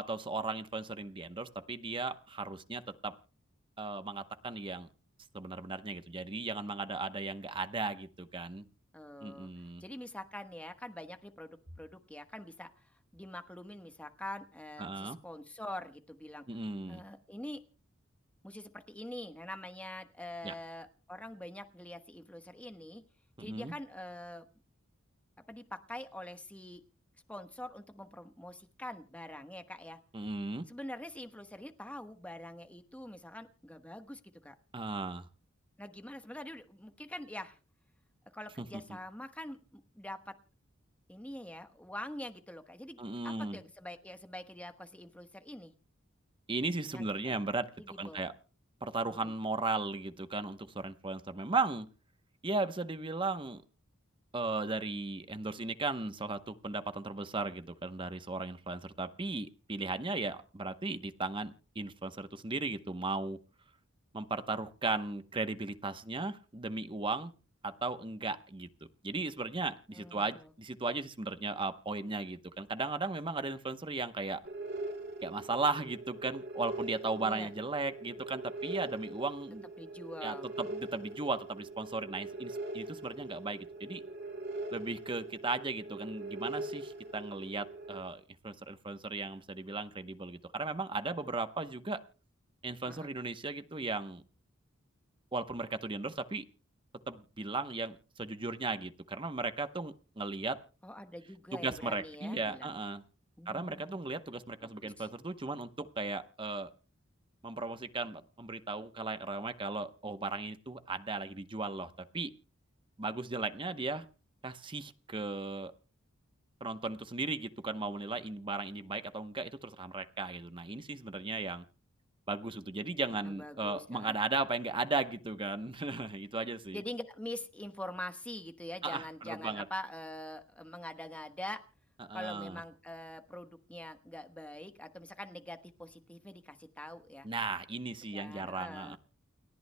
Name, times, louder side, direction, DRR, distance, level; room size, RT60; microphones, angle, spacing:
voice 1, 0.0-3.1 3.8-4.9 5.3-8.6 9.2-9.8 14.8-15.2 16.5-17.0 20.4-20.5 23.4-23.7 30.1-30.7 34.7-35.3 38.6-38.7 38.9-39.0 43.0-43.6 46.5-47.7 48.0-48.3 48.8-51.9 52.4-53.6 54.3-63.4 64.1-67.3 67.6-68.7 69.0-74.4 75.2-79.6 80.2-84.0 84.7-92.0 92.6-94.2 95.3-96.4 97.1-100.6 101.5-103.0 103.5-106.7 107.4-112.3 113.0-114.0 114.4-115.7 116.6-121.6 122.3-126.8 128.8-129.6 132.0-132.6 137.2-139.0, right 3 dB, 25° right, 10 dB, 0.9 m, -36 dB
voice 2, 8.9-9.5 9.8-12.9 13.1-16.5 16.9-17.6 18.4-23.0 23.4-24.4 25.5-26.8 27.3-30.0 30.7-34.6 35.8-37.6 38.3-40.4 41.1-45.7 46.9-47.4 47.8-48.3 49.1-49.3 69.9-70.5 77.2-77.5 79.8-80.5 92.9-93.1 100.8-102.7 103.4-104.0 104.6-105.1 123.2-124.2 126.7-131.6 132.1-137.3 138.1-139.0, left 1 dB, 5° left, 7 dB, 1.2 m, -45 dB
sound 1, 74.4-88.0, right 2 dB, 55° right, 3.2 m, -42 dB
29.5 x 11.0 x 2.2 m, 0.35 s
head